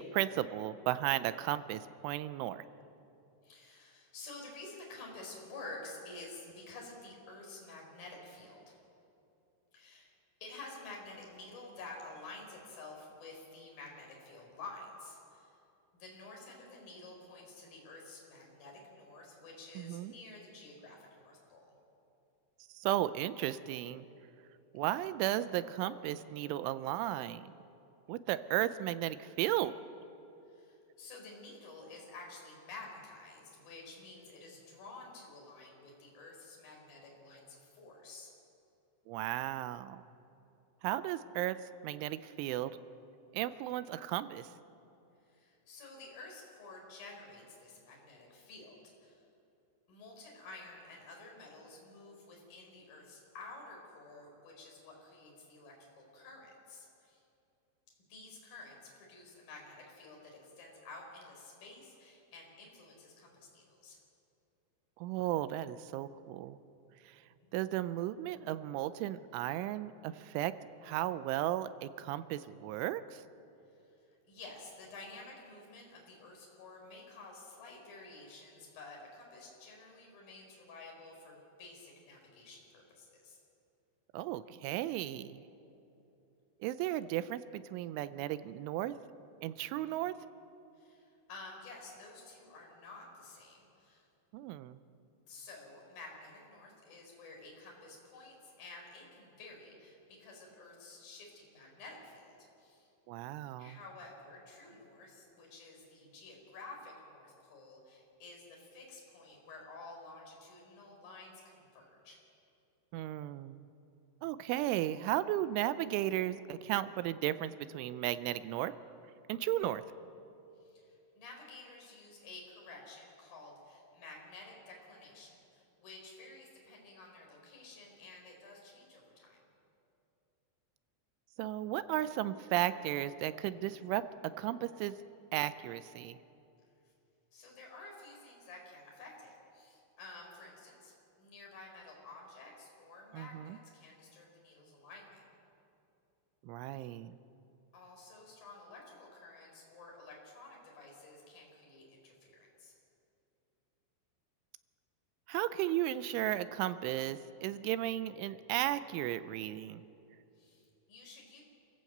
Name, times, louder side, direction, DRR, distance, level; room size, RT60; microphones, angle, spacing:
voice 1, 0.0-2.6 19.8-20.1 22.7-24.1 24.7-27.5 28.1-29.7 39.1-40.1 40.8-41.6 41.8-42.8 43.3-44.5 65.0-66.6 67.1-67.2 67.5-70.5 70.8-73.2 84.1-85.4 86.6-88.9 89.4-90.1 94.3-94.8 103.1-103.8 112.9-113.7 114.2-118.7 119.3-119.8 131.4-134.0 134.4-135.0 135.3-136.2 143.1-143.6 146.4-147.1 155.3-159.8, right 14 dB, 85° right, 14 dB, 3.0 m, -35 dB
voice 2, 3.4-8.8 9.7-10.1 10.4-15.6 15.9-21.7 24.7-25.1 30.5-38.3 45.3-49.2 49.9-57.3 58.1-64.0 67.1-67.6 74.0-83.4 90.8-94.1 95.3-102.9 103.6-112.2 120.6-129.4 137.3-145.2 147.7-152.7 160.4-161.4, left 3 dB, 50° left, 0 dB, 5.7 m, -51 dB
27.5 x 15.0 x 8.0 m, 2.7 s
omnidirectional pair, 5.6 m